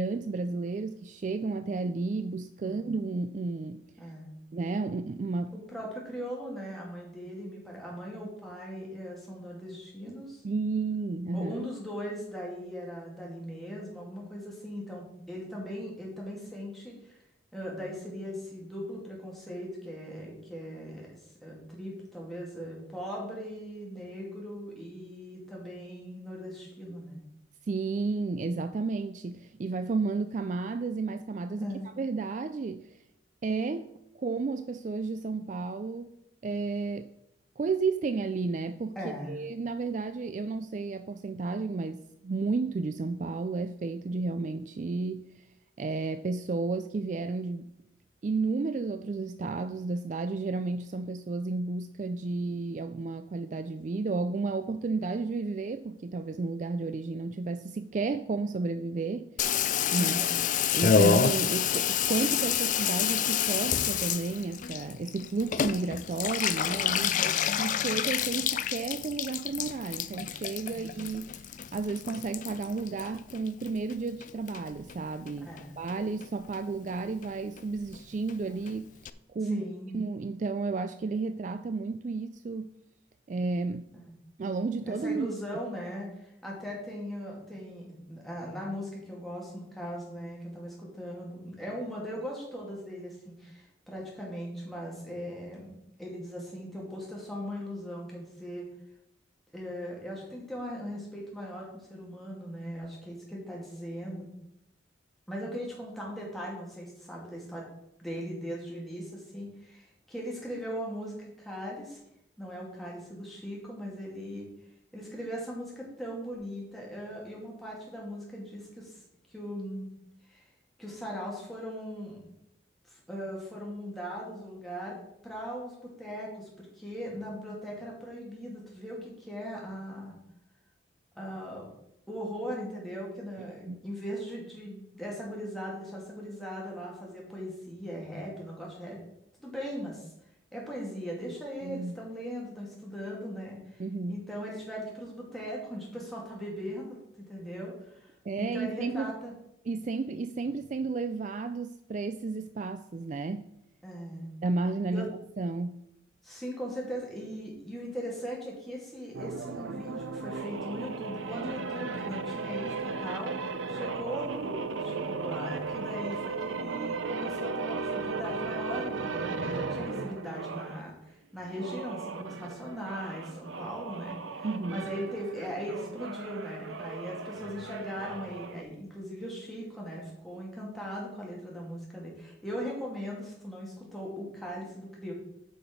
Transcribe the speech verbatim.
brasileiros que chegam até ali buscando um, um, é. né, um, uma... O próprio crioulo, né? A mãe dele, a mãe ou o pai é, são nordestinos. Sim. Uhum. Um dos dois daí era dali mesmo, alguma coisa assim. Então, ele também, ele também sente... Uh, daí seria esse duplo preconceito, que é, que é uh, triplo, talvez, uh, pobre, negro e também nordestino, né? Sim, exatamente. E vai formando camadas e mais camadas, o que, na verdade, é como as pessoas de São Paulo é, coexistem ali, né? Porque, é. na verdade, eu não sei a porcentagem, mas muito de São Paulo é feito de realmente... É, pessoas que vieram de inúmeros outros estados da cidade, geralmente são pessoas em busca de alguma qualidade de vida ou alguma oportunidade de viver, porque talvez no lugar de origem não tivesse sequer como sobreviver. Então, o quanto que essa cidade se força também, essa, esse fluxo migratório, né? A gente chega sem sequer ter um lugar para morar, então chega e... às vezes consegue pagar um lugar com o primeiro dia de trabalho, sabe? É. Trabalha e só paga o lugar e vai subsistindo ali com o mínimo. Então, eu acho que ele retrata muito isso é, ao longo de todo essa ilusão, né? Até tem, tem a, na música que eu gosto, no caso, né? Que eu tava escutando. É uma, eu gosto de todas dele, assim, praticamente. Mas é, ele diz assim, teu posto é só uma ilusão, quer dizer... É, eu acho que tem que ter um, um respeito maior com o ser humano, né? Acho que é isso que ele está dizendo. Mas eu queria te contar um detalhe, não sei se tu sabe da história dele desde o início, assim, que ele escreveu uma música Cálice, não é o Cálice do Chico, mas ele, ele escreveu essa música tão bonita, e uma parte da música diz que os, que o, que os saraus foram... Uh, foram mudados o lugar para os botecos, porque na biblioteca era proibido. Tu vê o que, que é a, a, o horror, entendeu? Que na, em vez de, de dessa gurizada, deixar essa gurizada lá fazer poesia, é rap, não gosto de rap, tudo bem, mas é poesia, deixa eles, estão lendo, estão estudando, né? Uhum. Então eles tiveram que ir para os botecos, onde o pessoal tá bebendo, entendeu? É, então ele retrata... E sempre, e sempre sendo levados para esses espaços, né? É. Da marginalização. Sim, com certeza. E, e o interessante é que esse, esse vídeo que foi feito no YouTube, quando o YouTube não tinha isso e tal, chegou, chegou lá, que daí foi que ele começou a ter uma visibilidade maior, porque já tinha visibilidade na, na região, assim, os Racionais, São Paulo, né? Uhum. Mas aí, teve, aí explodiu, né? Aí as pessoas enxergaram, aí, aí, inclusive o Chico, né? Ficou encantado com a letra da música dele. Eu recomendo, se tu não escutou, o Cálice do Crioulo.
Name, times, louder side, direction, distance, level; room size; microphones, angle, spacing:
voice 1, 0.0-3.8 4.5-5.5 10.4-11.7 27.7-32.9 33.4-36.1 36.4-37.1 37.6-45.4 45.8-47.7 48.2-60.3 60.7-78.9 79.3-79.6 79.9-82.7 83.3-83.9 84.4-85.3 133.4-133.8 141.6-141.9 143.8-144.2 148.3-149.1 149.7-153.5 154.4-155.1 155.4-155.8 174.4-174.8, right 3 dB, 40° right, 0.3 m, -32 dB
voice 2, 4.0-4.3 5.7-10.4 11.3-17.2 17.5-21.1 21.4-27.2 31.6-31.9 39.0-39.4 60.0-60.3 67.0-67.4 70.7-70.9 75.4-75.8 79.4-80.0 84.1-84.2 84.9-98.7 99.5-104.3 105.3-107.6 108.0-112.0 112.4-114.5 114.9-119.0 119.3-119.9 120.3-120.4 120.8-122.3 122.9-125.0 125.2-130.2 131.1-131.7 132.1-139.0 139.4-140.1 140.5-143.8 144.1-149.3 153.8-154.3 154.9-155.1 156.2-185.1, equal, ahead, 2.4 m, -39 dB
Water tap faucet / Bathtub (filling or washing), 59.4-73.9 74.2-74.9 75.3-75.4 75.6-75.7 75.9-76.3 76.5-76.6 76.9-77.0 77.2-77.3 77.6-77.7 77.9-78.0 78.3-78.4 78.7-78.8 79.1-79.2, left 8 dB, 40° left, 0.4 m, -28 dB
sound 1, 159.1-170.8 171.5-178.6, right 4 dB, 90° right, 0.7 m, -36 dB
8.6 x 5.1 x 6.0 m
head